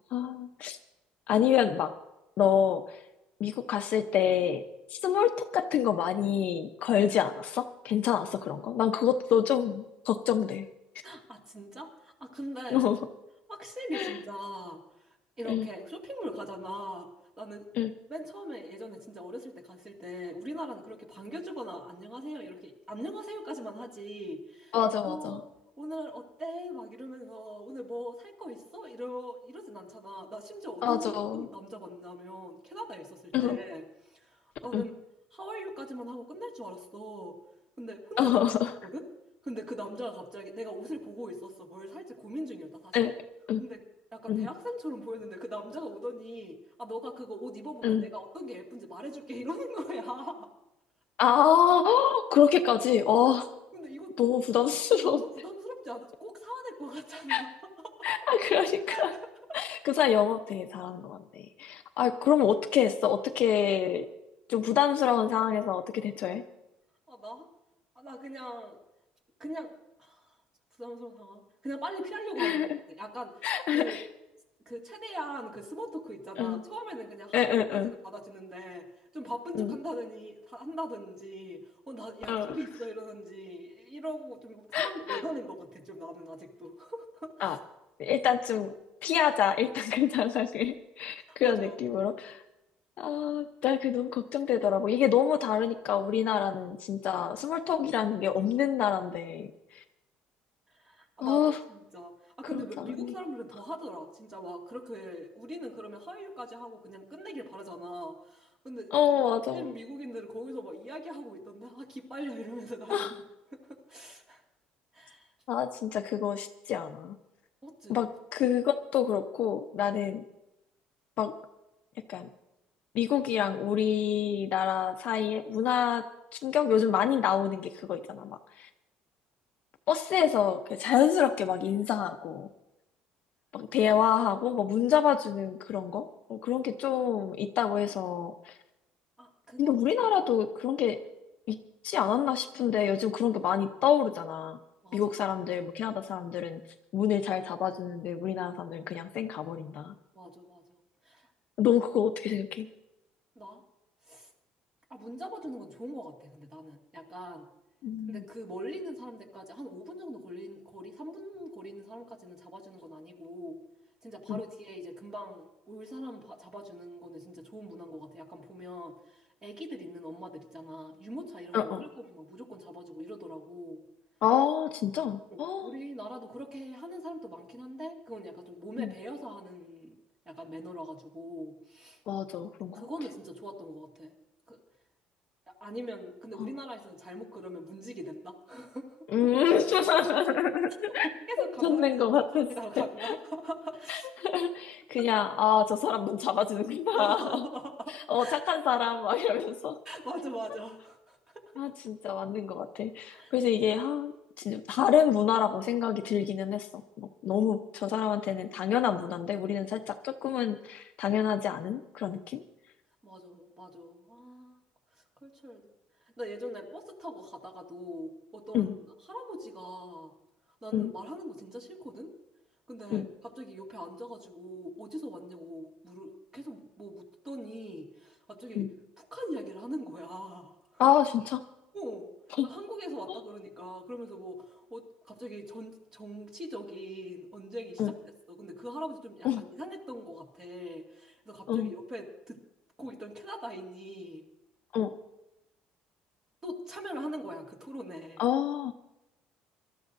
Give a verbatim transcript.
아. 아니면 막 너 미국 갔을 때 스몰 톡 같은 거 많이 걸지 않았어? 괜찮았어, 그런 거? 난 그것도 좀 걱정돼. 아, 진짜? 아, 근데 확실히 진짜 응, 이렇게 쇼핑몰 가잖아. 나는 응, 맨 처음에 예전에 진짜 어렸을 때 갔을 때 우리나라는 그렇게 반겨주거나 안녕하세요 이렇게 안녕하세요까지만 하지. 맞아, 맞아. 뭐 오늘 어때? 막 이러면서 오늘 뭐 살 거 있어? 이러 이러진 않잖아. 나 심지어 맞아. 어떤 남자 만나면 캐나다에 있었을 응, 때 응. 나는 하와이유까지만 하고 끝날 줄 알았어. 근데 혼자 갔거든? 근데 그 남자가 갑자기 내가 옷을 보고 있었어. 뭘 살지 고민 중이었다, 사실. 응, 응, 근데 약간 응, 대학생처럼 보였는데 그 남자가 오더니 아, 너가 그거 옷 입어보면 응. 내가 어떤 게 예쁜지 말해줄게 이러는 거야. 아, 그렇게까지? 아, 근데 이거 너무 부담스러워. 너무 부담스럽지 않아? 꼭 사야 될 것 같잖아. 아, 그러니까. 그 사람 영업 되게 잘하는 것 같아. 아, 그럼 어떻게 했어? 어떻게, 좀 부담스러운 상황에서 어떻게 대처해? 아, 나? 아, 나 그냥 그냥 부담스러운 상황. 그냥 빨리 피하려고 하는 것 같아. 약간 그, 그 최대한 그 스몰 토크 있잖아. 응, 처음에는 그냥 응, 응, 하이까지는 응, 받아주는데 좀 바쁜 척 응, 한다더니 한다든지 어, 나 약속이 응. 있어 이러든지 이러고 좀 사람 내보낸 것 같아. 좀 나는 아직도. 아, 일단 좀 피하자. 일단 그 상황을. 그런 맞아. 느낌으로. 아, 나 그게 너무 걱정되더라고. 이게 너무 다르니까 우리나라는 진짜 스몰톡이라는 게 없는 나라인데. 아, 아, 나도 진짜. 아, 근데 왜 그렇지 미국 않으니. 사람들은 더 하더라. 진짜 막 그렇게 우리는 그러면 하이유까지 하고 그냥 끝내길 바라잖아. 근데 어, 찐 맞아. 미국인들은 거기서 막 이야기하고 있던데 아, 기빨려 이러면서 나는. 아, 진짜 그거 쉽지 않아. 맞지? 막 그것도 그렇고 나는 막 약간 미국이랑 우리나라 사이에 문화 충격 요즘 많이 나오는 게 그거 있잖아. 막 버스에서 그냥 자연스럽게 막 인사하고 막 대화하고 뭐 문 잡아주는 그런 거? 어, 그런 게 좀 있다고 해서 아, 근데 그건 있어. 우리나라도 그런 게 있지 않았나 싶은데 요즘 그런 게 많이 떠오르잖아. 미국 맞아. 사람들, 뭐 캐나다 사람들은 문을 잘 잡아주는데 우리나라 사람들은 그냥 쌩 가버린다. 맞아, 맞아. 너 그거 어떻게 생각해? 나? 아, 문 잡아주는 건 좋은 것 같아. 근데 나는 약간 근데 음, 그 멀리 있는 사람들까지 한 오 분 정도 걸린 거리, 삼 분 거리 있는 사람까지는 잡아주는 건 아니고 진짜 바로 음, 뒤에 이제 금방 올 사람 바- 잡아주는 거는 진짜 좋은 문화인 것 같아. 약간 보면 애기들 있는 엄마들 있잖아. 유모차 이런 어, 거 끌고 어. 오면 무조건 잡아주고 이러더라고. 아, 진짜? 어, 어, 우리나라도 그렇게 하는 사람도 많긴 한데 그건 약간 좀 몸에 음, 배어서 하는 약간 매너라 가지고 맞아. 그런 것 그거는 같아. 진짜 좋았던 것 같아. 그, 아니면 근데 어. 우리나라에서는 잘못 그러면 문지기 된다. 음, 계속 혼낸 것 강아지 같았어. 지나간다. 그냥, 아, 저 사람 눈 잡아주는구나. 어, 착한 사람, 막 이러면서. 맞아, 맞아. 아, 진짜 맞는 것 같아. 그래서 이게, 아, 진짜 다른 문화라고 생각이 들기는 했어. 뭐, 너무 저 사람한테는 당연한 문화인데, 우리는 살짝 조금은 당연하지 않은 그런 느낌? 맞아, 맞아. 아, 컬처럴. 나 예전에 버스 타고 가다가도 어떤 응, 할아버지가 나는 응, 말하는 거 진짜 싫거든? 근데 응, 갑자기 옆에 앉아가지고 어디서 왔냐고 물 계속 뭐 묻더니 응. 갑자기 북한 이야기를 하는 거야. 아, 진짜? 어, 나 한국에서 왔다 그러니까 그러면서 뭐 어, 갑자기 전 정치적인 언쟁이 응, 시작됐어. 근데 그 할아버지 좀 응, 약간 이상했던 것 같아. 그래서 갑자기 응, 옆에 듣고 있던 캐나다인이 어. 또 참여를 하는 거야 그 토론에. 아,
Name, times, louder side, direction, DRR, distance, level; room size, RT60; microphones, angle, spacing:
voice 1, 0.1-0.8 1.3-1.9 2.4-3.0 3.4-4.6 4.9-10.7 12.7-13.0 13.9-14.2 15.5-15.7 17.8-17.9 24.7-25.4 30.8-31.5 33.3-33.6 34.7-34.8 38.2-38.7 42.9-43.1 43.5-43.6 44.3-44.5 47.8-48.1 51.2-53.5 54.2-55.2 57.3-57.4 58.0-59.1 59.5-64.1 64.5-66.4 72.4-72.7 73.4-74.0 76.4-76.6 77.3-77.9 79.6-79.8 82.3-82.6 84.7-85.2 87.4-87.6 88.0-88.7 89.0-92.4 93.0-99.8 101.2-101.6 102.5-103.1 108.9-109.7 112.9-113.1 115.5-117.2 117.9-120.2 121.2-121.3 122.1-122.3 122.9-126.0 126.3-128.7 129.9-132.5 133.5-138.5 139.6-141.0 141.5-141.6 141.8-144.6 144.9-146.6 146.9-149.9 151.6-152.7 157.8-158.2 164.3-164.4 171.5-171.8 174.2-175.7 178.8-178.9 182.1-182.9 186.4-186.5 189.1-191.1 191.6-192.5 192.8-193.2 193.9-197.5 198.1-199.8 201.6-204.1 204.4-206.7 207.0-212.4 218.5-218.7 220.7-220.9 222.9-223.1 228.5-228.7 230.8-231.4 232.4-232.5 233.1-233.2 237.8-237.9 239.2-239.4 241.5-241.7 244.7-244.9 248.2-248.7, left 9 dB, 55° left, 7 dB, 0.8 m, -27 dB
voice 2, 11.0-12.8 13.5-14.8 15.4-17.1 17.4-17.7 18.1-24.8 25.0-25.4 25.8-34.9 35.3-37.4 37.8-38.3 38.8-39.0 39.4-43.1 43.6-43.8 44.1-50.5 53.3-53.4 53.7-54.4 55.0-57.5 57.8-58.1 58.9-59.2 67.1-67.5 68.0-68.8 69.4-69.7 70.0-70.4 70.8-72.6 72.9-74.0 74.7-78.9 79.1-87.6 91.3-91.8 100.7-108.9 109.5-113.2 113.5-114.4 114.9-115.3 117.6-118.0 139.2-140.3 144.8-145.3 150.2-150.6 151.0-151.3 153.4-153.6 154.1-154.3 154.9-157.5 158.1-163.6 164.0-173.8 175.3-180.0 180.3-182.0 182.7-184.1 184.5-184.6 185.5-189.1 191.0-194.1 196.9-198.4 199.9-201.6 203.1-203.3 213.0-214.6 215.2-215.6 216.2-218.8 219.1-220.1 220.6-222.1 222.7-228.7 229.0-230.8 231.7-232.1 232.4-237.9 238.3-242.4 242.8-244.2 246.4-248.2, equal, 20° right, 1 dB, 2.1 m, -41 dB
25.5 x 13.0 x 2.7 m, 0.93 s
cardioid pair, 160°, 3 cm